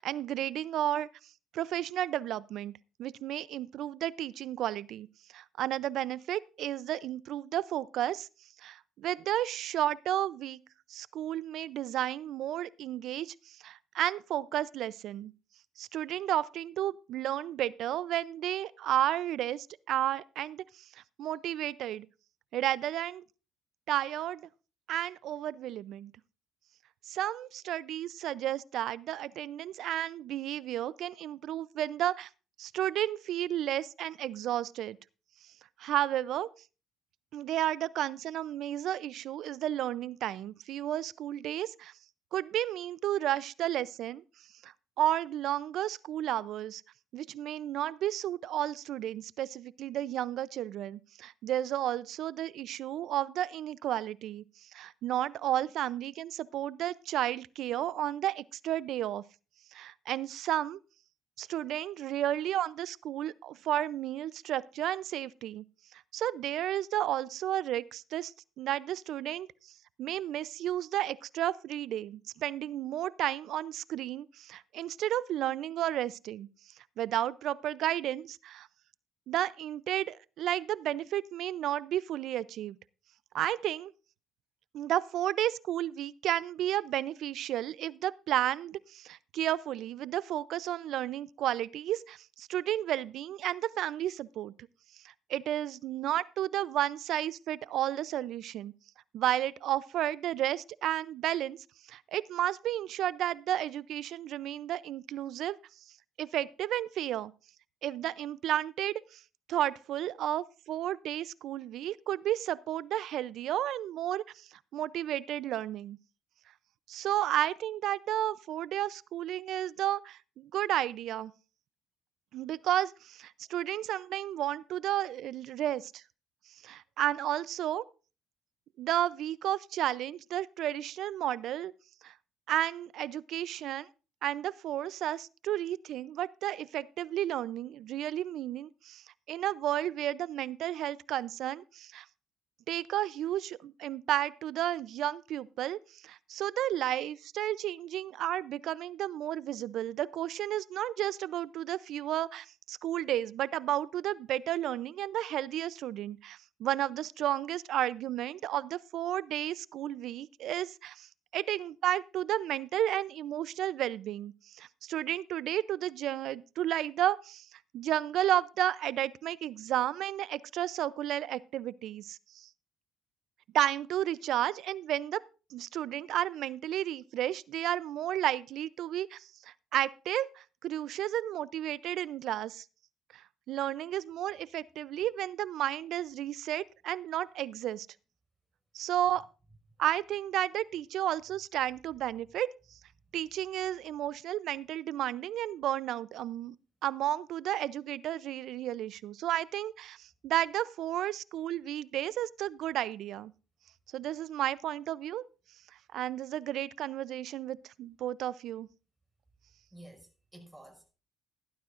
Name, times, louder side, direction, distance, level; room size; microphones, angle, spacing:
voice 1, 0.0-1.1 1.5-2.7 3.0-5.1 5.3-8.3 8.6-10.6 10.9-15.3 15.8-22.1 22.5-23.2 23.9-24.5 24.9-26.1 27.1-32.3 32.6-35.0 35.8-36.5 37.3-41.9 42.3-44.2 44.6-46.8 47.1-59.2 59.7-60.8 61.4-65.6 66.1-69.5 70.0-76.5 77.0-78.7 79.3-82.8 83.3-83.9 84.7-94.5 95.0-98.7 99.1-101.6 101.9-105.6 106.2-107.3 107.8-109.2 109.5-116.0 116.9-121.3 122.3-126.0 126.6-127.8 128.8-131.7 132.0-132.1 132.5-133.9 134.2-139.0 139.3-142.1 142.7-161.1 161.3-172.5 173.5-175.2 175.5-182.7 183.1-183.2 183.5-187.9 188.7-189.2 189.8-192.5 193.1-196.5 196.8-203.3 203.9-205.2 205.9-208.7, right 12 dB, 70° right, 0.5 m, -32 dB
voice 2, 209.7-210.9, right 1 dB, 5° right, 5.0 m, -52 dB
16.0 x 12.0 x 2.5 m
cardioid pair, 90°, 0 cm